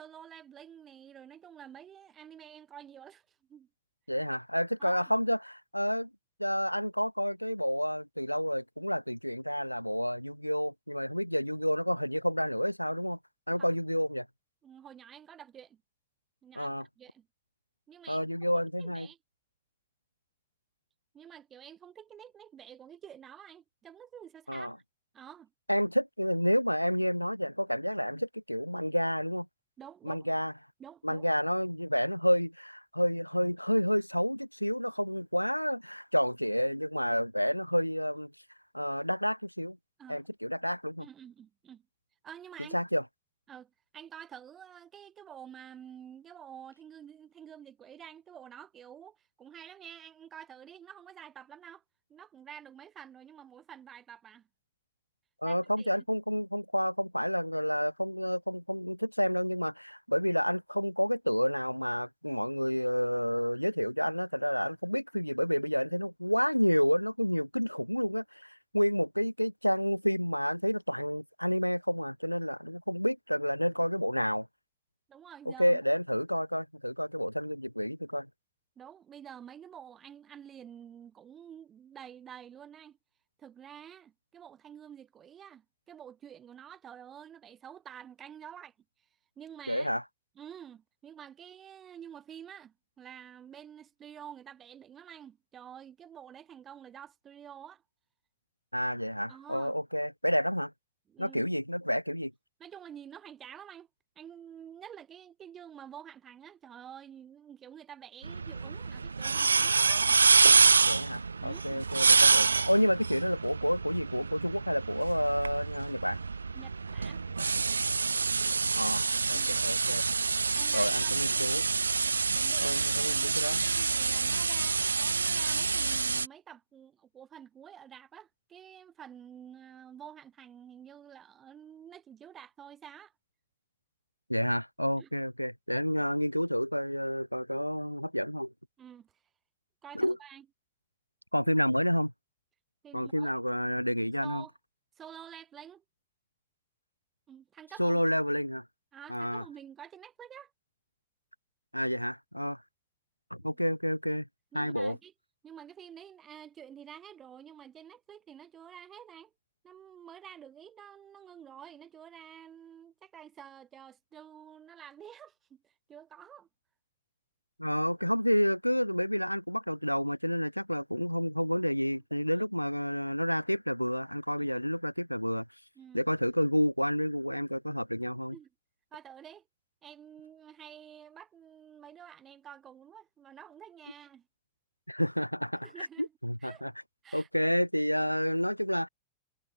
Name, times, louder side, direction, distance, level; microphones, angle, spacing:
voice 1, 0.0-3.7 4.8-5.1 14.6-15.8 16.4-17.3 17.9-18.5 18.8-19.2 21.1-24.7 25.1-25.5 29.8-30.3 30.8-31.3 40.0-40.2 41.0-41.8 42.2-42.8 43.5-51.8 52.1-54.5 55.4-55.9 75.1-75.8 78.8-83.0 83.4-88.7 89.4-89.9 90.4-97.8 99.3-99.7 101.1-101.4 102.6-103.9 104.2-110.2 111.4-111.9 116.5-117.2 119.3-119.6 120.5-121.5 122.3-133.1 135.0-135.1 138.8-139.1 139.8-140.5 142.8-143.3 144.2-144.5 145.0-145.8 147.3-148.0 148.9-150.5 153.5-153.6 154.5-155.1 155.4-159.3 159.6-166.5 171.9-172.0 174.4-174.6 175.8-176.0 178.3-178.5 178.9-179.4 179.8-184.2 185.6-186.1 186.4-186.6 187.0-187.5, right 9 dB, 25° right, 3.7 m, -49 dB
voice 2, 4.1-6.1 6.4-13.2 13.5-14.3 16.5-16.9 18.1-19.1 24.5-24.8 25.7-29.5 30.0-30.5 31.0-38.3 38.7-39.8 40.1-41.1 42.7-43.0 55.4-74.5 75.5-78.3 89.7-90.0 98.7-100.7 101.2-102.3 110.8-116.2 118.7-120.0 120.7-121.6 122.6-123.6 134.3-138.5 139.9-140.2 141.3-142.1 142.9-144.4 147.8-148.6 149.1-149.4 151.7-152.6 153.3-154.3 154.5-155.0 167.6-175.4 175.9-178.4 184.9-186.7 187.1-188.9, equal, 90° left, 0.3 m, -30 dB
sound 1, 108.2-126.3, right 4 dB, 75° right, 0.3 m, -27 dB
figure-of-eight pair, 90°, 0 cm